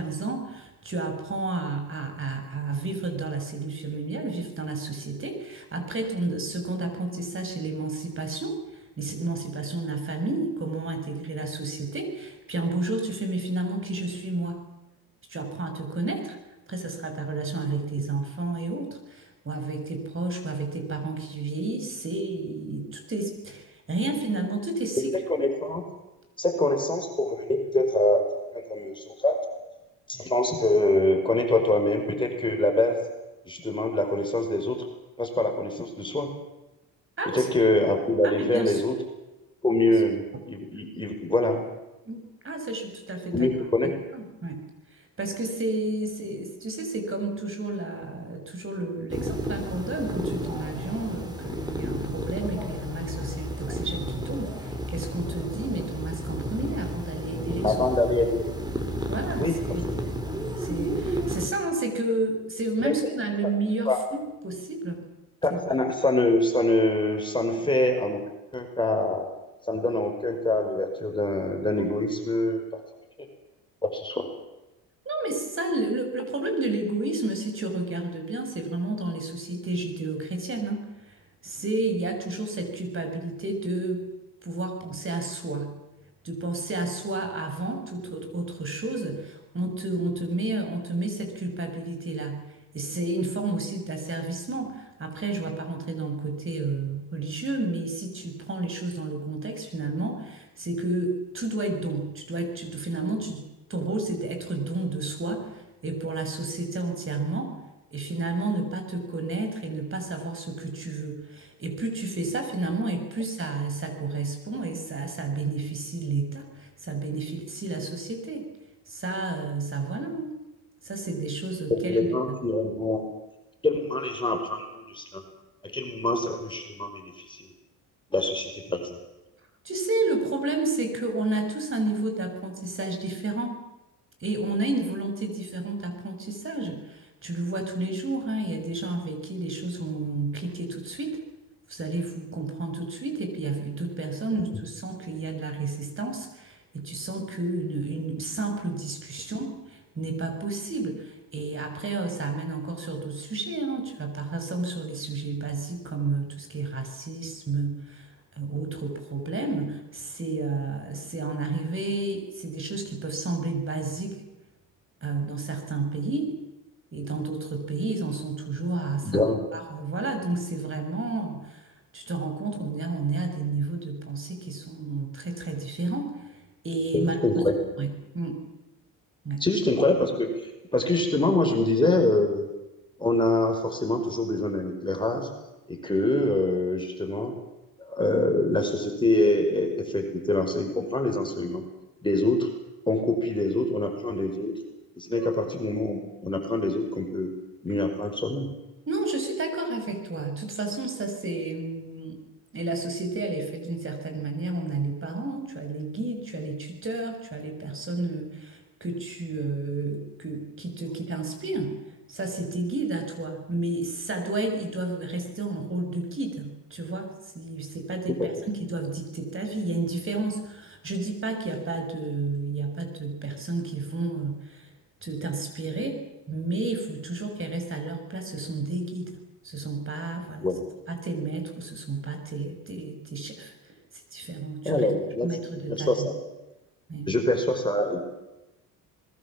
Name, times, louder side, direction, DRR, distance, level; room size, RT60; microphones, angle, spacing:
voice 1, 0.0-14.6 15.3-16.4 16.7-25.1 37.2-37.5 38.2-38.8 42.0-43.5 43.8-44.6 44.9-57.8 59.1-59.9 60.6-65.0 65.5-65.6 75.0-84.0 84.4-85.7 86.2-92.4 92.7-107.5 107.9-118.5 118.9-120.3 120.8-122.1 129.6-133.6 134.2-141.2 141.7-158.1 158.4-164.2 165.0-166.4 166.9-169.2 169.5-177.4 177.8-178.4 179.2-179.4 195.1-195.3 198.9-202.2 202.5-211.8 212.1-224.7 225.0-229.2 229.4-230.5 230.9-233.7 234.1-234.9 235.2-236.1 236.9-237.1, right 3 dB, 30° right, 6 dB, 6.4 m, -31 dB
voice 2, 25.3-25.8 26.4-28.2 28.5-29.4 30.1-33.0 33.5-34.9 35.2-36.3 37.3-38.9 39.6-40.2 40.5-41.6 43.3-43.9 57.6-58.7 59.4-59.5 60.0-60.1 62.8-62.9 63.9-64.0 65.4-68.2 68.5-69.3 69.7-72.8 73.8-74.3 121.7-123.0 123.6-125.2 125.6-127.5 128.1-129.0 169.0-169.4 176.9-177.6 179.4-180.3 180.7-182.5 183.0-185.3 185.7-187.3 187.8-191.6 192.0-192.5 192.9-194.5 195.0-197.3 197.6-198.5 218.2-218.3 230.4-230.6 234.7-235.3 235.7-236.0 237.1-238.0, left 1 dB, 10° left, 4 dB, 5.3 m, -25 dB
sound 1, 49.1-61.5, equal, 10° right, 4.5 m, -32 dB
26.0 x 21.5 x 7.5 m, 0.99 s
cardioid pair, 90°, 39 cm